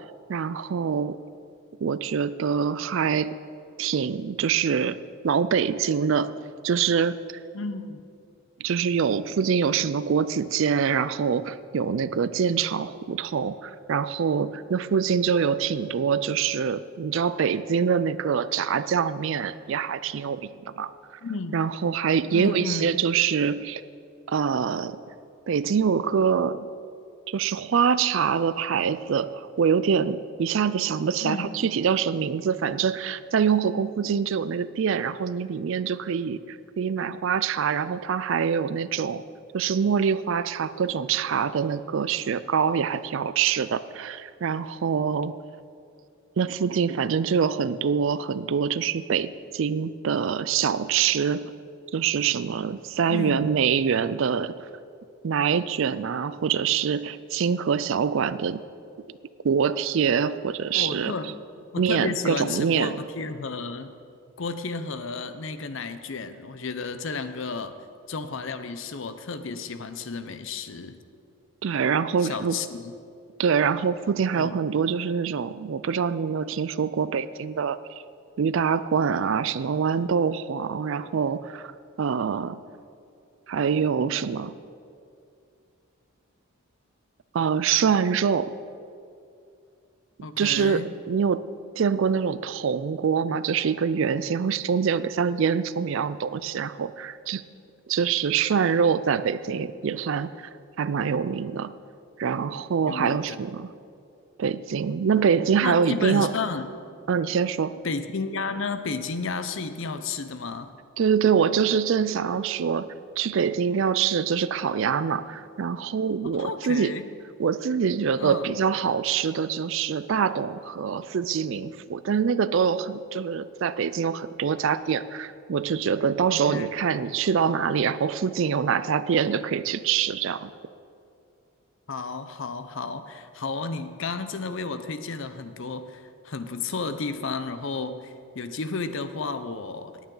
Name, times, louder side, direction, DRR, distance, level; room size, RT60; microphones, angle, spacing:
voice 1, 0.3-1.2 1.8-3.4 3.8-5.0 5.2-6.4 6.6-7.2 8.6-20.9 21.5-23.8 24.3-25.0 25.5-26.7 27.3-39.2 39.5-45.3 46.4-51.5 51.9-54.7 55.2-58.6 59.4-61.1 61.8-63.0 71.6-72.6 73.4-77.8 78.4-81.7 82.0-82.6 83.5-84.6 87.3-88.5 90.2-91.5 91.8-97.4 97.9-100.5 100.8-101.8 102.2-103.7 104.4-106.3 107.1-107.7 111.0-117.0 117.4-130.5, right 6 dB, 60° right, 15 dB, 0.4 m, -25 dB
voice 2, 7.5-8.0 21.2-21.6 22.3-22.9 31.2-31.5 34.1-34.2 53.1-53.5 60.7-61.3 61.7-63.9 64.4-67.8 68.1-71.0 72.2-72.9 74.3-74.5 90.2-90.9 102.9-103.4 105.6-106.7 107.8-110.8 116.2-117.1 118.2-118.5 126.3-126.7 131.9-140.0, left 4 dB, 60° left, 11 dB, 0.6 m, -32 dB
18.0 x 9.4 x 3.9 m, 2.5 s
head